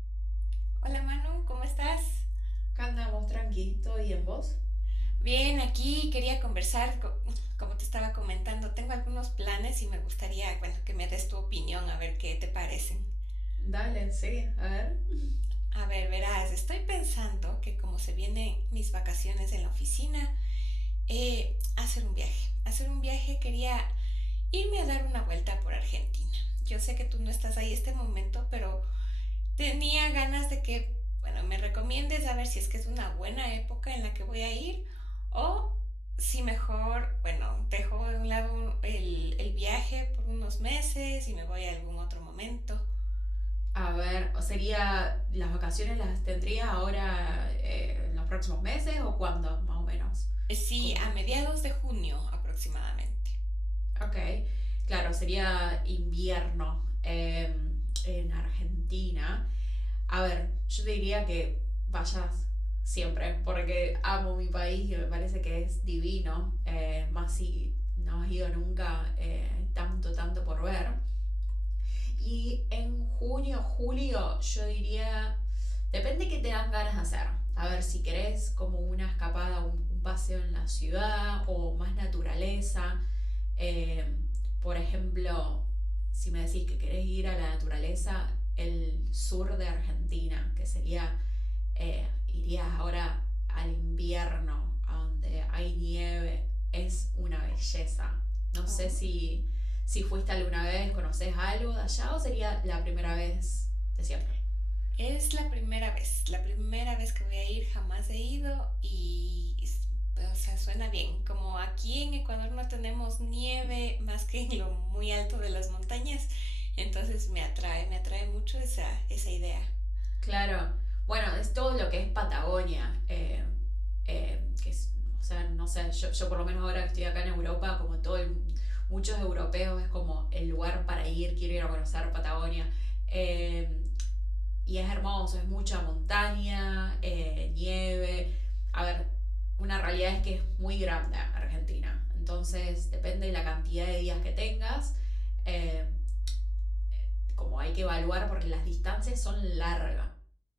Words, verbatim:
Hola Manu, ¿cómo estás? Acá andamos tranqui, ¿todo bien vos? Bien, aquí quería conversar, co- como te estaba comentando, tengo algunos planes y me gustaría, bueno, que me des tu opinión, a ver qué te parecen. Dale, sí, a ver. A ver, verás, estoy pensando que como se vienen mis vacaciones en la oficina, eh, hacer un viaje. Hacer un viaje, quería irme a dar una vuelta por Argentina. Yo sé que tú no estás ahí este momento, pero tenía ganas de que, bueno, me recomiendes a ver si es que es una buena época en la que voy a ir o si mejor, bueno, dejo de un lado el, el viaje por unos meses y me voy a algún otro momento. A ver, ¿o sería las vacaciones las tendría ahora eh, en los próximos meses o cuándo, más o menos? Eh, Sí, a ¿Cómo? mediados de junio aproximadamente. Ok, claro, sería invierno eh, en Argentina. A ver, yo te diría que vayas siempre, porque amo mi país y me parece que es divino, eh, más si no has ido nunca, eh, tanto, tanto por ver. Y en junio, julio, yo diría, depende qué te dan ganas de hacer. A ver, si querés como una escapada, un, un paseo en la ciudad o más naturaleza. eh, por ejemplo, si me decís que querés ir a la naturaleza, el sur de Argentina, que sería, eh, irías ahora al invierno, a donde hay nieve, es una belleza. No sé Oh. si, si fuiste alguna vez, conoces algo de allá o sería la primera vez de siempre. Es la primera vez, la primera vez que voy a ir, jamás he ido y, es- o sea, suena bien. Como aquí en Ecuador no tenemos nieve más que en lo muy alto de las montañas, entonces me atrae, me atrae mucho esa, esa idea. Claro, bueno, es todo lo que es Patagonia, eh, eh, que es, o sea, no sé, yo, yo por lo menos ahora que estoy acá en Europa, como todo el- muchos europeos es como el lugar para ir, quiero ir a conocer Patagonia. Eh, y es hermoso, es mucha montaña, eh, nieve. A ver, una realidad es que es muy grande Argentina, entonces depende de la cantidad de días que tengas. eh, Como hay que evaluar porque las distancias son largas.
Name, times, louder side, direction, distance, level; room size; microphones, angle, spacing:
voice 1, 0.8-2.5 4.9-13.1 15.7-21.5 21.8-30.8 31.2-35.6 36.2-42.8 50.5-53.4 98.7-99.0 104.9-109.8 110.2-119.7 120.0-120.1, right 3 dB, 30° right, 0.4 m, -38 dB
voice 2, 2.8-4.6 13.6-15.4 43.7-50.2 50.8-51.1 54.0-56.8 57.0-61.5 61.9-62.4 62.9-67.7 68.0-70.9 71.8-83.2 83.6-84.2 84.6-85.6 86.1-88.3 88.6-91.1 91.8-93.2 93.5-96.4 96.7-98.1 98.5-103.6 104.0-104.2 120.2-120.7 121.1-123.6 124.1-124.8 125.2-133.9 134.7-138.5 138.7-139.0 139.6-145.2 145.4-146.0 147.4-150.1, equal, ahead, 0.7 m, -30 dB
3.2 x 2.1 x 2.3 m
head